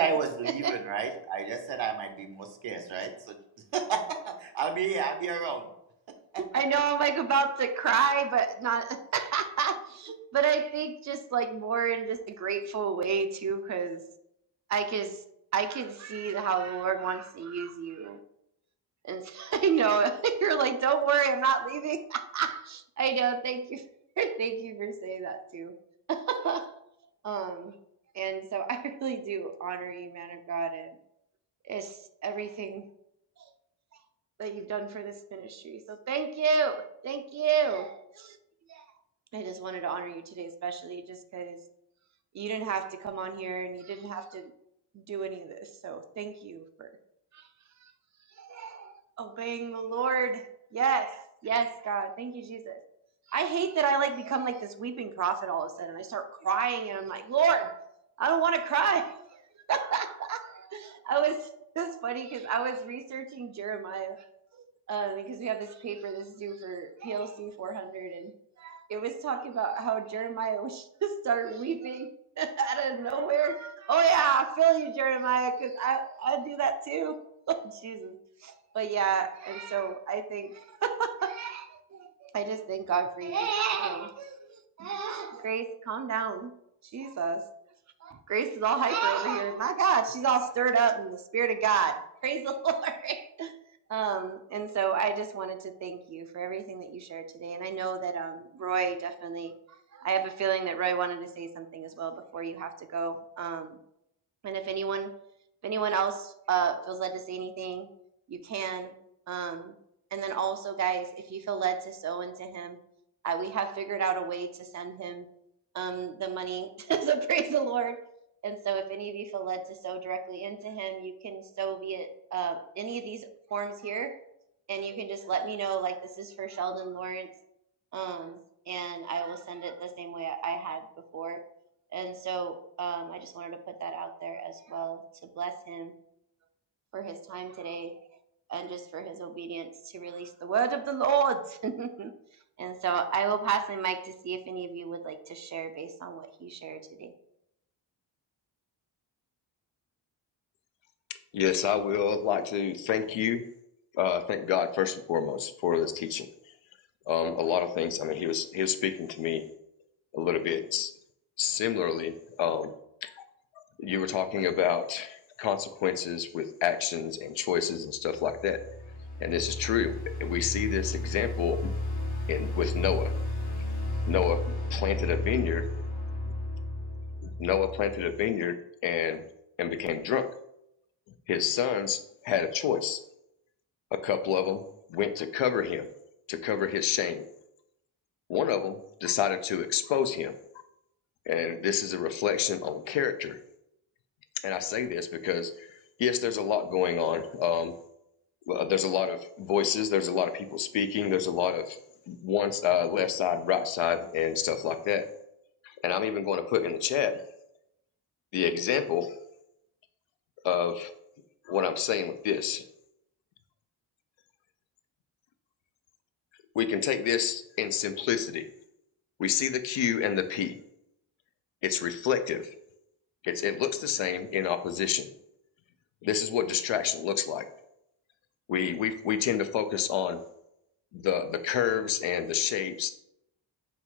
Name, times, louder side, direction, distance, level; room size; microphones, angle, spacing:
voice 1, 0.0-3.4 3.7-5.7 6.3-6.4, right 6 dB, 75° right, 0.8 m, -31 dB
voice 2, 6.5-14.0 14.7-15.2 15.5-18.2 19.0-23.8 24.2-25.7 26.1-26.7 27.2-27.7 28.2-30.9 31.7-32.0 32.2-32.9 34.4-38.4 38.7-38.8 39.3-41.6 42.3-44.5 44.9-46.9 48.4-50.5 50.7-52.8 53.3-57.8 58.2-59.2 59.7-64.2 64.9-68.3 68.6-72.1 72.4-77.2 77.5-78.1 78.4-84.5 84.8-86.5 86.9-87.5 88.0-93.5 93.9-99.5 99.9-103.8 104.4-105.1 105.6-107.9 108.3-108.9 109.3-109.7 110.1-112.8 113.2-114.5 114.7-115.3 115.7-118.0 118.4-124.2 124.7-127.3 127.9-128.4 128.7-130.8 131.1-131.4 131.9-135.9 136.9-137.9 138.5-142.1 142.6-147.1, right 7 dB, 40° right, 0.5 m, -30 dB
voice 3, 151.3-153.4 153.9-156.3 157.1-159.4 160.1-160.9 161.4-162.7 163.0-163.1 163.8-168.6 169.2-171.7 172.3-173.1 174.1-174.4 174.7-175.6 177.2-178.5 178.8-179.2 179.6-180.3 181.3-183.0 184.0-184.6 184.9-185.9 186.3-187.3 188.3-190.3 191.3-193.4 194.4-195.7 196.0-197.7 198.5-201.8 202.1-205.0 205.8-207.1 208.3-209.1 210.4-210.9 211.5-212.7 216.6-218.5 219.2-220.6 221.6-222.4 223.2-225.1 226.0-227.4 228.5-230.2 230.9-232.9, left 9 dB, 80° left, 0.5 m, -28 dB
sound 1, 168.0-178.3, left 1 dB, 55° left, 1.1 m, -33 dB
4.1 x 2.3 x 4.3 m
cardioid pair, 75°, 45 cm